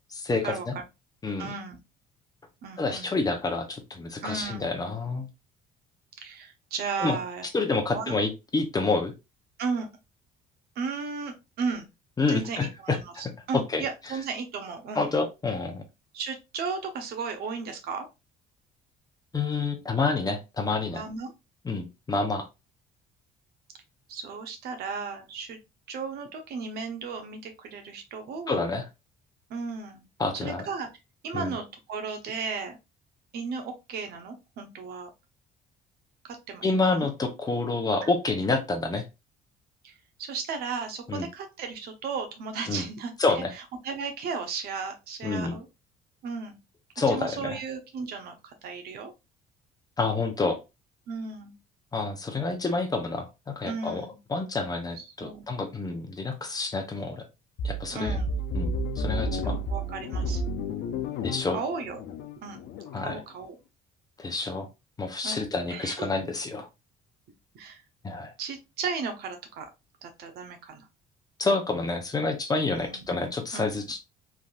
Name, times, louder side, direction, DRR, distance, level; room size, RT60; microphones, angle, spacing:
voice 1, 0.2-0.7 1.2-1.5 2.8-5.3 7.0-7.2 7.5-9.1 12.2-13.0 13.5-13.8 14.9-15.8 19.3-21.0 21.6-22.5 28.5-28.8 30.2-30.7 31.3-31.6 36.6-39.0 41.1-41.3 42.7-42.8 43.2-43.5 45.2-45.6 47.0-47.6 50.0-50.6 51.9-57.2 57.6-58.2 58.5-59.6 61.2-61.6 62.9-63.2 64.2-64.7 65.0-66.7 68.0-68.3 71.4-74.0, left 3 dB, 20° left, 5 dB, 0.7 m, -28 dB
voice 2, 1.4-1.8 2.6-3.1 4.2-4.7 6.2-7.5 7.9-8.2 9.6-9.9 10.8-11.9 12.3-15.1 16.1-18.1 20.9-21.3 24.1-25.6 25.9-28.7 29.5-30.1 30.3-30.9 31.2-32.8 33.3-35.1 36.2-37.1 38.0-38.1 39.8-39.9 40.2-43.1 43.5-45.7 46.2-46.6 47.1-49.1 51.1-51.5 53.6-54.2 55.0-55.5 57.9-58.3 59.4-60.4 61.5-62.0 62.4-62.6 63.0-63.6 65.2-66.1 67.5-67.8 68.4-69.7 70.0-70.9 72.7-73.1 73.5-73.9, right 5 dB, 70° right, 5 dB, 0.9 m, -35 dB
sound 1, 57.6-63.2, equal, 75° left, 0.5 m, -31 dB
3.4 x 2.6 x 2.4 m, 0.25 s
cardioid pair, 110°, 17 cm